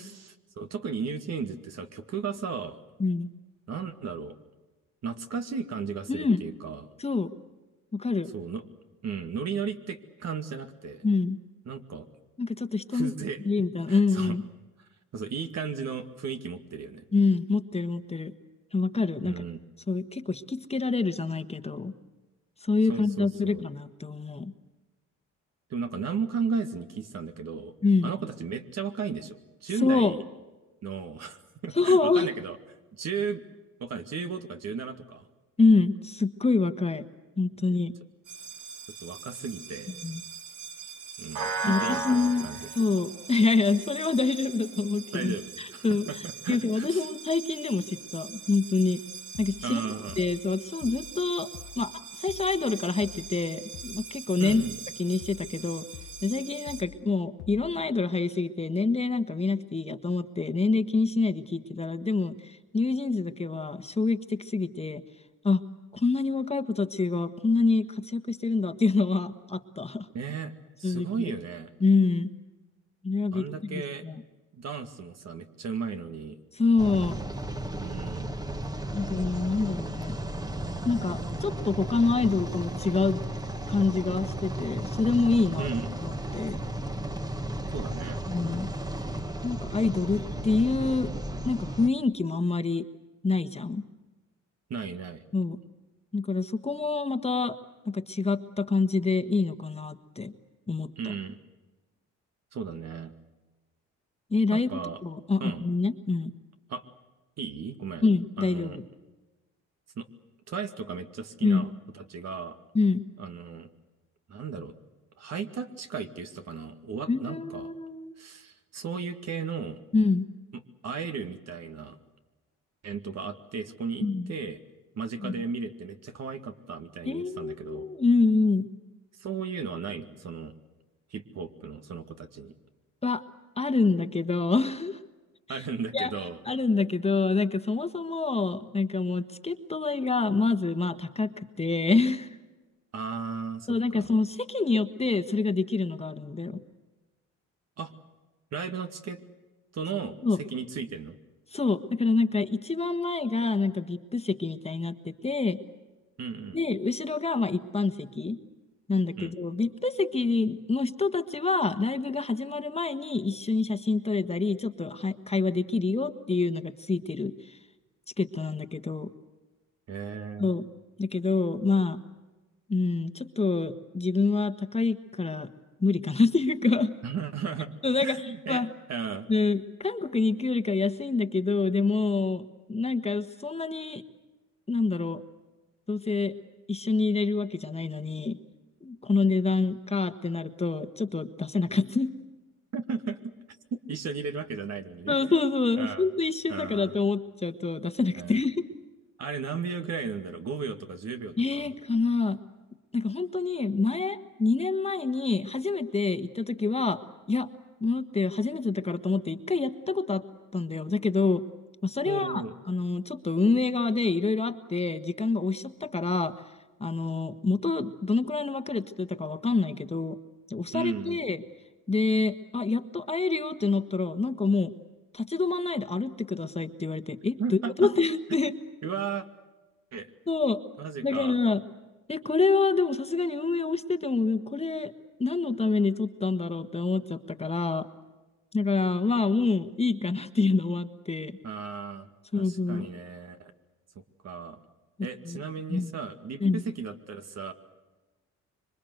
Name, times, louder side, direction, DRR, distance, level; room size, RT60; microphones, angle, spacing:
voice 1, 0.0-2.8 3.7-4.4 5.0-6.9 8.3-8.6 9.0-11.0 11.7-12.1 12.9-13.4 13.9-14.4 15.1-17.0 19.2-19.6 22.9-23.6 25.7-27.7 28.0-30.2 30.8-32.6 32.9-33.4 33.8-35.3 39.0-39.9 41.2-42.7 45.1-47.0 49.6-50.2 54.4-54.8 70.1-70.5 70.8-71.7 73.3-74.1 74.5-76.4 77.8-78.4 85.6-85.9 87.7-88.2 94.7-95.2 101.0-101.4 102.5-103.1 104.5-105.0 105.4-105.6 106.7-106.8 107.4-108.1 108.4-108.8 110.0-110.1 110.5-111.7 111.9-112.6 113.2-113.7 114.3-114.7 115.2-117.7 118.2-119.8 120.8-122.0 122.8-124.6 125.0-127.9 129.2-130.5 131.1-132.5 135.5-136.4 142.9-144.1 147.8-147.9 148.5-149.2 149.7-151.2 156.2-156.6 159.2-159.3 169.9-170.5 177.0-177.7 178.0-179.3 192.7-193.2 193.9-195.2 195.8-196.1 196.5-196.9 198.2-198.4 199.2-201.7 212.1-212.5 220.7-221.3 227.4-227.9 228.8-229.2 229.9-230.1 230.8-231.4 241.4-242.1 242.4-243.5 244.2-244.6 245.0-247.5, right 5 dB, 60° right, 8 dB, 2.3 m, -35 dB
voice 2, 6.1-6.4 7.0-7.3 7.9-8.3 11.0-11.4 12.4-13.1 13.4-14.4 17.1-18.3 18.7-19.3 19.9-21.9 22.6-24.5 27.8-28.1 29.8-30.1 31.7-32.3 35.6-37.0 37.4-37.9 40.0-40.2 41.6-42.5 42.7-49.0 49.4-49.8 50.2-51.5 51.8-54.6 55.0-55.8 56.2-65.0 65.4-65.6 65.9-70.0 70.8-71.1 71.8-72.3 73.0-74.2 76.5-77.2 78.9-80.1 80.8-83.2 83.7-85.7 86.0-86.6 88.3-88.7 89.4-91.1 91.4-92.8 93.2-93.9 95.3-95.6 96.1-97.6 97.8-100.3 100.7-100.9 104.3-104.7 105.0-106.3 108.0-108.8 111.4-111.7 112.7-113.0 117.1-118.1 119.9-120.3 124.0-124.3 125.2-125.4 127.0-128.7 133.0-133.2 133.6-135.0 135.5-135.6 135.9-136.1 136.5-142.4 143.7-146.6 150.2-150.4 151.5-155.6 156.5-158.4 158.9-167.6 168.2-169.1 170.4-170.7 171.0-172.0 172.7-175.5 175.8-176.9 177.8-178.7 179.3-184.0 184.7-185.2 185.9-186.3 186.7-188.4 188.8-192.1 195.1-198.6 201.4-202.4 202.9-207.0 207.3-207.5 207.8-210.2 210.5-211.4 211.8-212.4 212.7-216.3 216.8-220.2 220.5-221.4 221.9-224.7 225.1-227.4 227.8-228.5 230.3-230.6 231.0-231.6 232.1-234.9 235.2-237.9 238.5-241.4 242.3-242.9 245.2-245.4 245.7-245.9 246.4-246.6, left 3 dB, 20° left, 9 dB, 1.4 m, -27 dB
sound 1, 38.2-56.8, right 5 dB, 80° right, 3.9 m, -40 dB
sound 2, 49.3-49.7 50.1-50.5 50.8-51.2 51.5-51.9 52.3-52.6 53.0-53.4 53.7-54.1 54.5-54.8 55.2-55.6 55.9-56.3 56.7-57.0 57.4-57.8, left 15 dB, 85° left, 0.9 m, -46 dB
sound 3, 76.8-91.9, right 1 dB, 15° right, 1.5 m, -34 dB
26.5 x 23.5 x 8.0 m, 1.2 s
cardioid pair, 90°, 30 cm